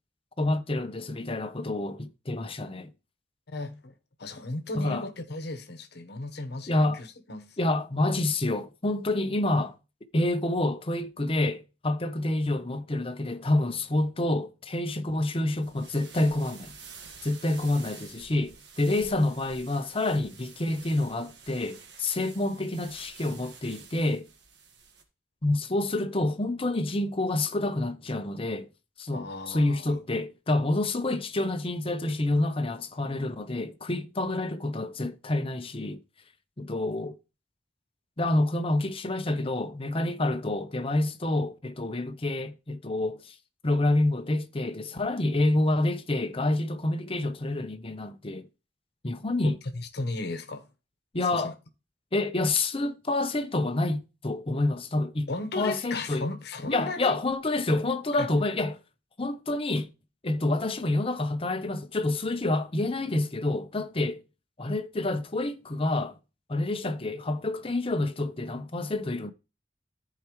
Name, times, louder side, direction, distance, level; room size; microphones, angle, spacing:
voice 1, 0.4-2.9 4.8-5.0 6.7-7.0 7.6-9.8 10.1-16.7 17.2-24.3 25.4-28.7 29.0-36.0 36.6-37.2 38.2-43.3 43.6-48.5 49.0-49.6 51.1-51.5 52.1-55.3 55.6-56.3 56.7-58.8 59.2-59.9 60.2-64.2 64.6-66.2 66.5-69.3, left 2 dB, 30° left, 0.8 m, -28 dB
voice 2, 3.5-7.6 29.1-29.9 49.4-50.7 51.2-51.5 55.3-57.2 58.2-58.3, left 2 dB, 65° left, 1.1 m, -36 dB
sound 1, 15.5-25.0, right 5 dB, 70° right, 1.6 m, -49 dB
14.0 x 4.8 x 3.1 m
head